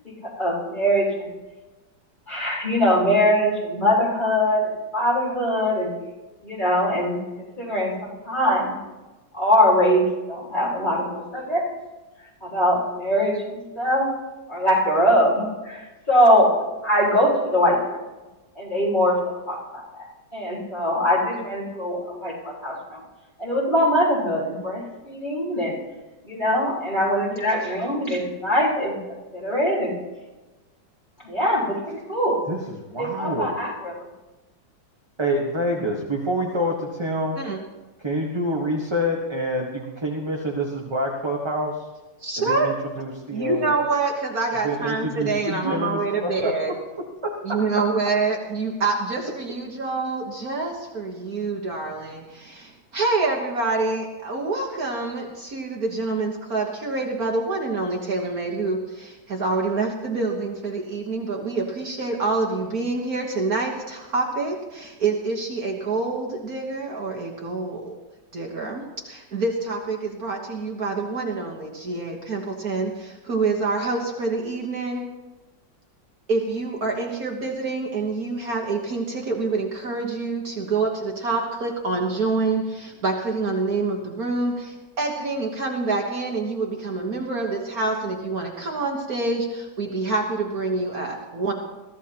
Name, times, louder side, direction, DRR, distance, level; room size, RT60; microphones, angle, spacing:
voice 1, 0.2-1.3 2.3-5.9 6.4-7.2 7.6-8.8 9.3-11.7 12.4-14.1 14.5-16.5 16.8-18.0 18.6-20.1 20.3-23.0 23.4-25.7 26.2-29.0 29.3-30.0 31.2-32.4 33.0-33.9, equal, 25° left, -5 dB, 4.0 m, -22 dB
voice 2, 32.5-33.6 35.2-37.4 38.0-41.9 42.4-43.7 44.6-46.8 47.2-47.6, equal, 15° right, -1 dB, 1.1 m, -27 dB
voice 3, 42.2-42.7 43.3-46.7 47.4-68.0 68.3-75.0 76.3-91.5, right 3 dB, 50° right, 0 dB, 1.8 m, -26 dB
22.5 x 14.5 x 2.9 m, 1.2 s
omnidirectional pair, 2.1 m